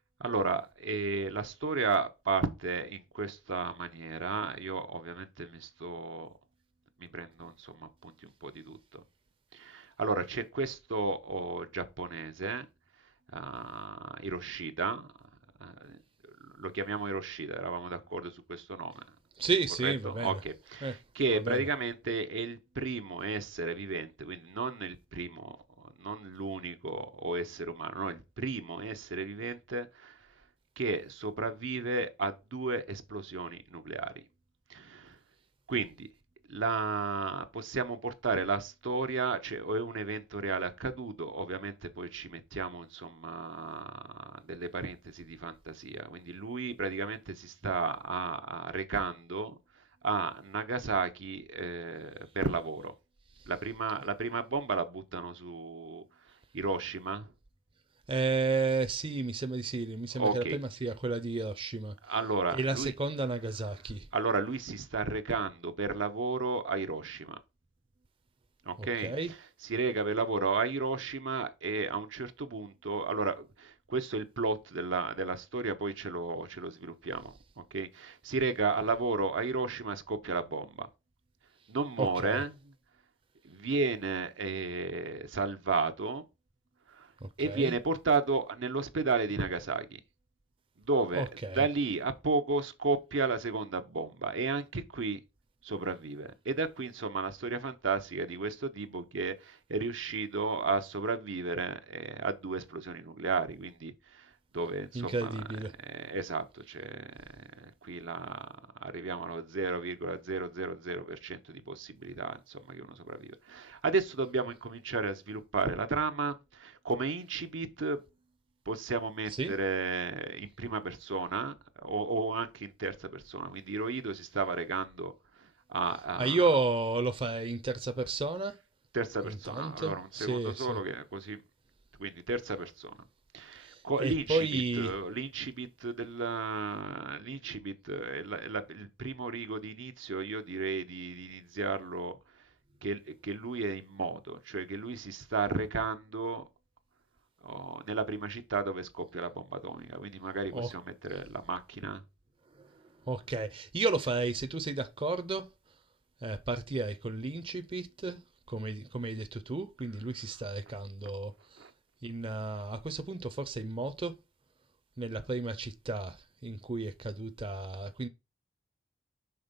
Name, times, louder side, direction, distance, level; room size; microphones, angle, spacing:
voice 1, 0.2-6.3 7.0-8.1 8.4-9.0 9.5-12.7 13.3-15.1 15.6-16.0 16.4-19.0 19.8-25.6 26.0-30.2 30.8-34.1 34.7-35.2 35.7-36.1 36.5-49.6 50.0-52.9 53.5-56.0 56.5-57.3 60.1-60.6 62.0-62.9 64.1-67.4 68.7-69.4 69.6-77.3 77.7-80.9 81.7-82.5 83.4-86.2 86.9-87.1 87.4-90.0 90.8-91.3 91.5-95.2 95.6-104.3 104.5-105.3 105.9-107.1 107.4-108.5 108.8-118.0 118.7-121.5 121.8-125.1 125.7-126.4 128.9-131.4 132.0-132.9 133.3-142.2 142.8-146.4 147.4-152.0 161.6-161.7, right 4 dB, 85° right, 0.8 m, -33 dB
voice 2, 19.4-20.4 20.8-20.9 21.3-21.7 58.1-61.9 62.5-64.1 68.8-69.3 82.0-82.4 87.2-87.7 91.2-91.6 104.9-105.7 119.4-119.5 126.2-128.6 129.2-130.8 133.6-134.9 150.5-150.7 152.5-152.6 153.0-155.5 156.2-158.2 158.5-161.3 162.0-164.1 165.0-166.2 166.4-168.1, right 3 dB, 30° right, 0.5 m, -32 dB
5.7 x 3.7 x 5.2 m
head